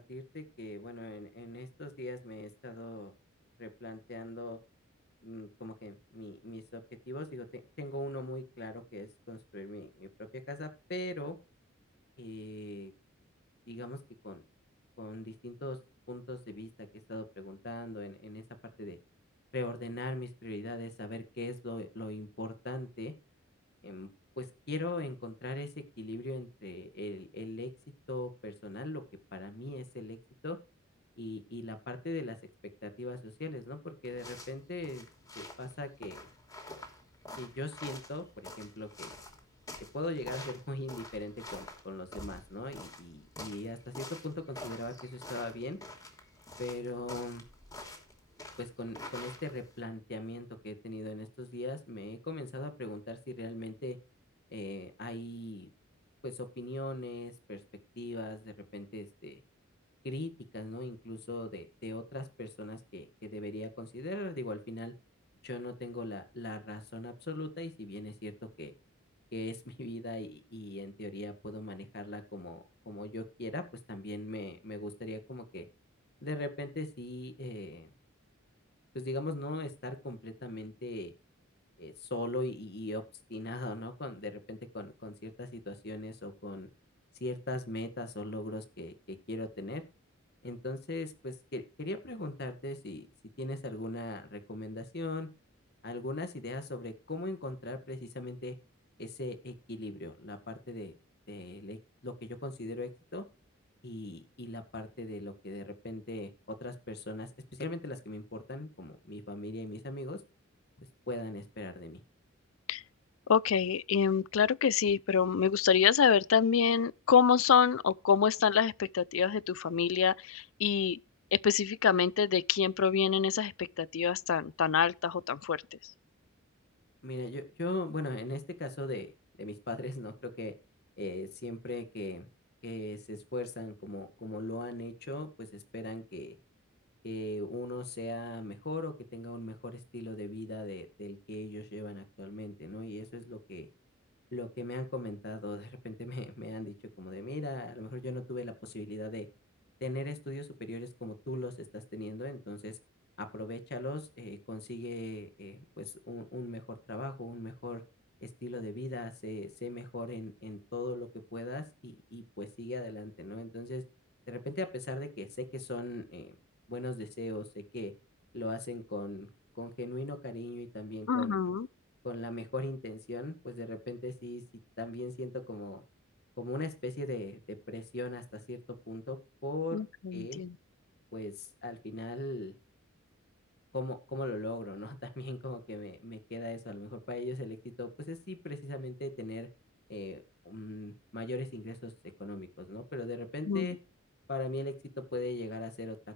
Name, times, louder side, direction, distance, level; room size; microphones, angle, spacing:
voice 1, 0.0-3.1 3.6-4.6 5.2-6.8 7.1-11.4 12.2-12.9 13.7-14.0 14.2-14.4 15.0-15.8 16.1-16.7 17.1-19.0 19.5-23.1 23.8-24.1 24.4-27.7 28.1-29.0 29.3-30.2 30.4-30.6 31.2-32.4 32.8-35.1 35.4-36.3 37.4-38.2 38.6-39.1 39.9-45.8 46.6-47.4 48.6-54.0 54.5-55.7 56.2-57.6 58.0-59.4 60.0-64.9 65.4-68.7 69.3-73.6 73.9-75.7 76.2-77.9 78.9-81.1 81.8-83.0 83.3-86.7 87.2-89.8 90.4-93.1 93.4-95.3 95.8-98.6 99.0-100.9 101.3-103.2 103.8-110.2 110.8-112.0 127.0-129.1 129.4-130.5 131.0-132.3 132.6-136.3 137.0-143.7 144.3-149.3 149.8-152.8 153.2-157.8 158.2-163.8 164.3-166.3 166.7-167.9 168.3-169.3 169.6-171.5 172.0-174.4 174.8-175.8 176.4-179.9 180.1-180.4 181.1-182.5 183.7-189.5 189.9-191.9 192.2-193.8 194.3-196.0, left 1 dB, 50° left, 1.9 m, -40 dB
sound 1, 34.0-49.8, left 2 dB, 15° left, 3.0 m, -48 dB
voice 2, 113.3-121.0 121.4-125.9 171.1-171.7 179.7-180.6 193.5-193.8, left 7 dB, 75° left, 0.5 m, -27 dB
15.5 x 7.8 x 3.3 m
head